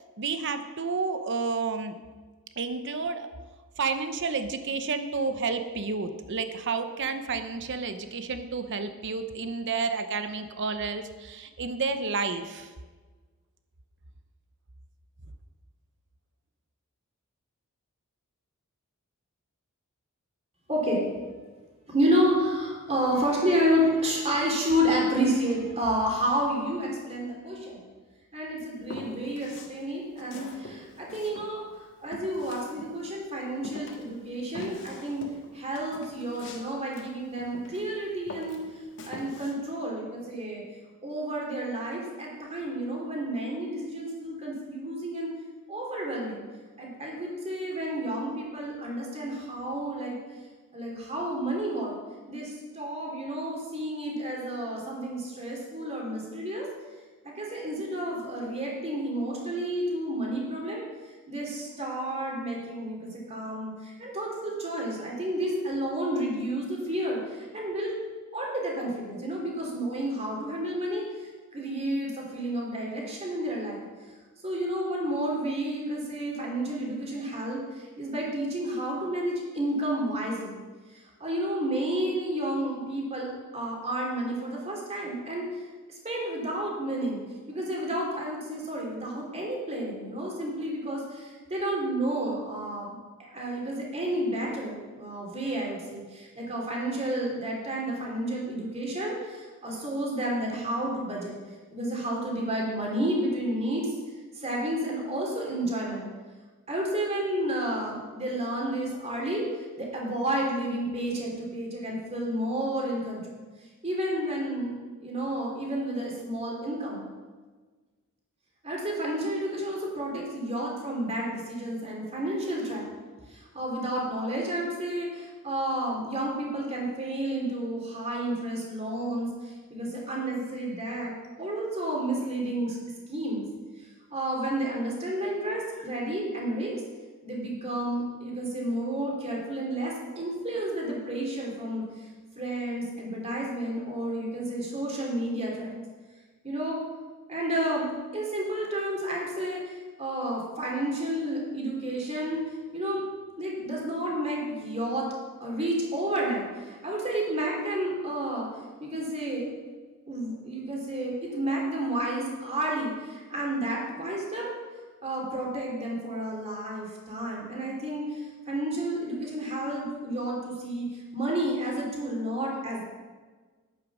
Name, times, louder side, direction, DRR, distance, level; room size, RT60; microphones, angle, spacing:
voice 1, 0.2-1.9 2.6-3.3 3.8-12.7, right 4 dB, 55° right, 10 dB, 0.8 m, -30 dB
voice 2, 20.7-21.0 21.9-27.8 28.3-31.6 32.0-35.2 35.5-38.6 39.1-40.6 41.0-45.3 45.7-46.4 46.8-50.2 50.7-52.0 52.3-56.7 57.2-60.8 61.3-68.0 68.3-73.8 74.4-80.6 80.9-83.3 83.5-85.6 85.9-87.2 87.5-92.9 93.2-101.4 101.7-103.9 104.3-106.1 106.7-109.4 109.8-113.4 113.8-114.7 115.0-117.0 118.6-122.9 123.3-131.1 131.4-132.8 133.1-133.5 134.1-136.7 137.2-141.8 142.3-145.8 146.4-146.8 147.3-152.4 152.7-153.0 153.4-155.1 155.4-158.5 158.8-159.4 160.1-164.5 165.0-170.9 171.1-172.8, right 1 dB, 30° right, -2 dB, 3.1 m, -31 dB
Walk footsteps, 28.8-29.8 30.1-33.2 33.6-37.9 38.2-39.5, left 2 dB, 60° left, 1.7 m, -43 dB
10.5 x 8.9 x 6.2 m, 1.4 s
head